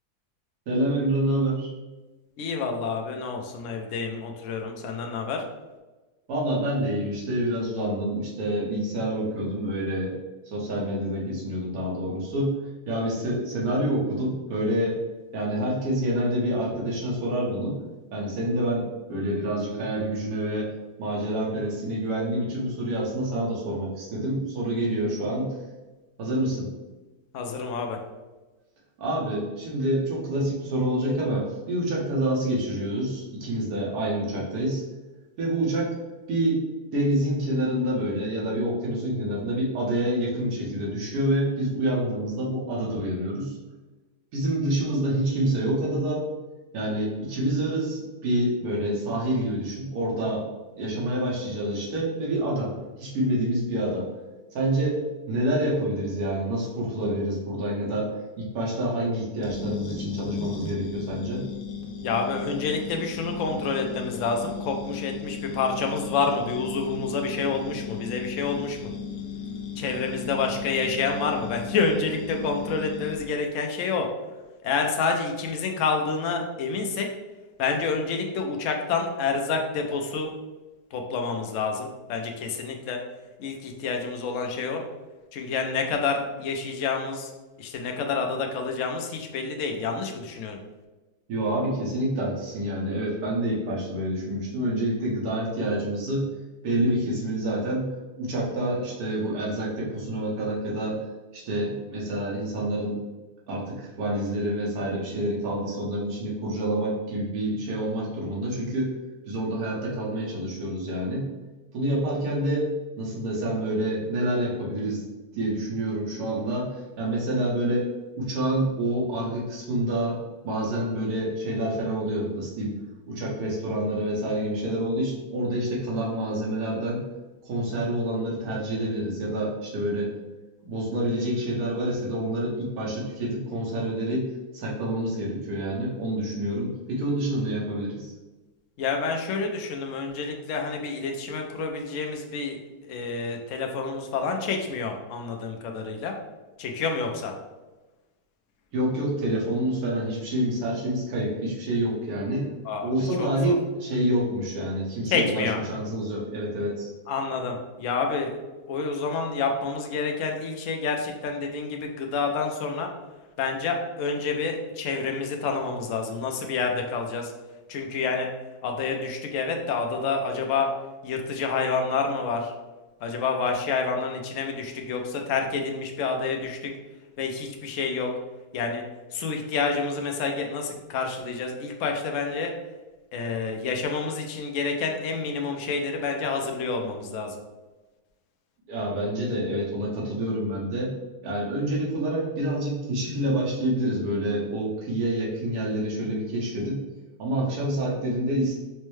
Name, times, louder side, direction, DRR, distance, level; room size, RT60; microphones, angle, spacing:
voice 1, 0.7-1.7 6.3-10.1 10.5-12.5 12.9-15.0 15.3-17.8 18.1-20.7 21.0-25.5 26.2-26.7 29.0-34.8 35.4-36.0 36.3-36.6 36.9-43.6 44.3-46.2 46.7-50.5 50.8-54.1 54.5-55.0 55.3-61.4 91.3-96.3 96.6-97.9 98.2-101.0 101.3-103.0 103.5-108.9 109.2-111.3 111.7-112.7 113.0-115.0 115.3-117.9 118.2-120.2 120.4-122.7 123.1-127.0 127.4-130.1 130.7-134.3 134.5-138.1 148.7-152.5 152.8-156.9 188.7-190.9 191.2-196.8 197.2-198.5, right 1 dB, 65° right, -4 dB, 1.4 m, -27 dB
voice 2, 2.4-5.4 27.3-28.0 62.0-68.9 69.8-74.1 74.6-77.1 77.6-80.3 80.9-83.0 83.4-84.8 85.3-87.3 87.6-90.6 138.8-142.6 142.8-146.2 146.6-147.3 152.6-152.9 153.2-153.5 155.1-155.6 157.1-158.4 158.7-162.9 163.4-167.3 167.7-168.3 168.6-170.7 171.0-172.5 173.0-176.7 177.2-178.1 178.5-178.8 179.1-182.5 183.1-187.4, left 4 dB, 70° left, 3 dB, 0.7 m, -28 dB
sound 1, 59.4-73.2, left 6 dB, 85° left, 1.2 m, -35 dB
4.4 x 2.1 x 3.1 m, 1.2 s
omnidirectional pair, 1.8 m